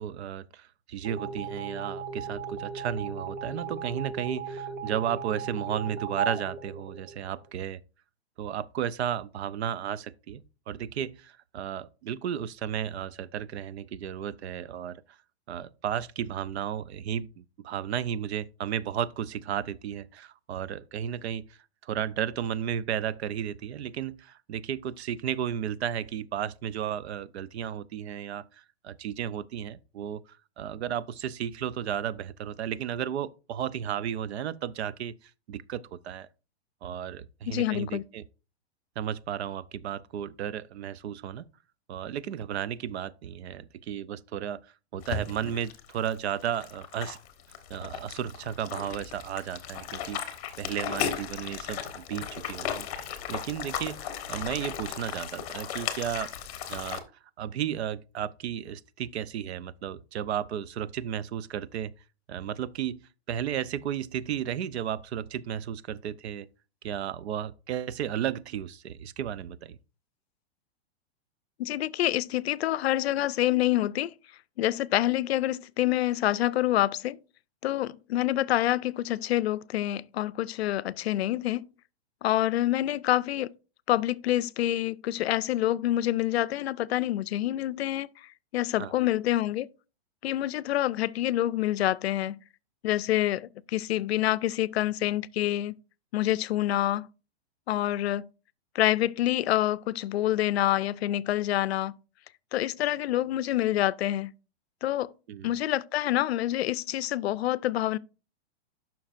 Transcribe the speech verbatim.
अ, चीज़ें होती हैं या आपके साथ कुछ अच्छा नहीं हुआ होता है ना, तो कहीं न कहीं जब आप वैसे माहौल में दोबारा जाते हो, जैसे आप गए, तो आपको ऐसा भावना आ सकती है। और देखिए अ, बिल्कुल उस समय अ, सतर्क रहने की ज़रूरत है और अ, पास्ट की भावनाओं ही भावना ही मुझे हमें बहुत कुछ सिखा देती है और कहीं न कहीं थोड़ा डर तो मन में भी पैदा कर ही देती है। लेकिन देखिए कुछ सीखने को भी मिलता है कि पास्ट में जो अ, गलतियाँ होती हैं या अ, चीज़ें होती हैं वो अ, अगर आप उससे सीख लो तो ज़्यादा बेहतर होता है। लेकिन अगर वो बहुत ही हावी हो जाए ना तब जाके दिक्कत होता है। और कहीं न जी हाँ, कहीं बिल्कुल। देखिए समझ पा रहा हूँ आपकी बात को, डर महसूस होना अ, लेकिन घबराने की बात नहीं है। देखिए बस थोड़ा होता है मन में थोड़ा ज़्यादा अ, अस अ, असुरक्षा का भाव ऐसा आ जाता है क्योंकि पहले हमारे जीवन में ये सब बीत चुकी होती है। लेकिन देखिए अ, मैं ये पूछना चाहता था कि क्या अ, अभी अ, आपकी स्थिति कैसी है? मतलब जब आप सुरक्षित महसूस करते अ, मतलब कि पहले ऐसे कोई स्थिति रही जब आप सुरक्षित महसूस करते थे? क्या वह कैसे अलग थी उससे? इसके बारे में बताइए। जी देखिए, स्थिति तो हर जगह सेम नहीं होती। जैसे पहले की अगर स्थिति मैं साझा करूँ आपसे, तो मैंने बताया कि कुछ अच्छे लोग थे और कुछ अच्छे नहीं थे। और मैंने काफ़ी पब्लिक प्लेस पे कुछ ऐसे लोग भी मुझे मिल जाते हैं ना, पता नहीं मुझे ही मिलते हैं या हाँ, सबको मिलते होंगे, कि मुझे थोड़ा घटिया लोग मिल जाते हैं। जैसे किसी बिना किसी कंसेंट के मुझे छूना और प्राइवेटली अ, कुछ बोल देना या फिर निकल जाना, तो इस तरह के लोग मुझे मिल जाते हैं। तो हुँ, मुझे लगता है ना, मुझे इस चीज़ से बहुत भावना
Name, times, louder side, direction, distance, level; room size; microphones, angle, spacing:
voice 1, 0.0-7.8 8.4-15.0 15.5-21.4 21.8-30.2 30.6-35.1 35.5-36.3 36.8-38.2 39.0-41.4 41.9-44.6 44.9-47.2 47.7-50.2 50.6-56.3 56.7-57.0 57.4-61.9 62.3-63.0 63.3-66.5 66.8-69.8 88.8-88.9 105.3-105.6, right 9 dB, 75° right, 0.6 m, -33 dB
sound 1, 1.0-7.5, right 5 dB, 40° right, 1.9 m, -36 dB
voice 2, 37.5-38.0 71.6-74.1 74.6-77.2 77.6-81.7 82.2-83.5 83.9-89.7 90.2-92.4 92.8-95.8 96.1-97.1 97.7-98.3 98.7-101.9 102.5-104.3 104.8-105.1 105.4-108.0, left 14 dB, 70° left, 0.5 m, -27 dB
sound 2, 45.0-57.0, left 9 dB, 35° left, 1.1 m, -36 dB
11.5 x 5.8 x 2.5 m
hypercardioid pair, 165°, 33 cm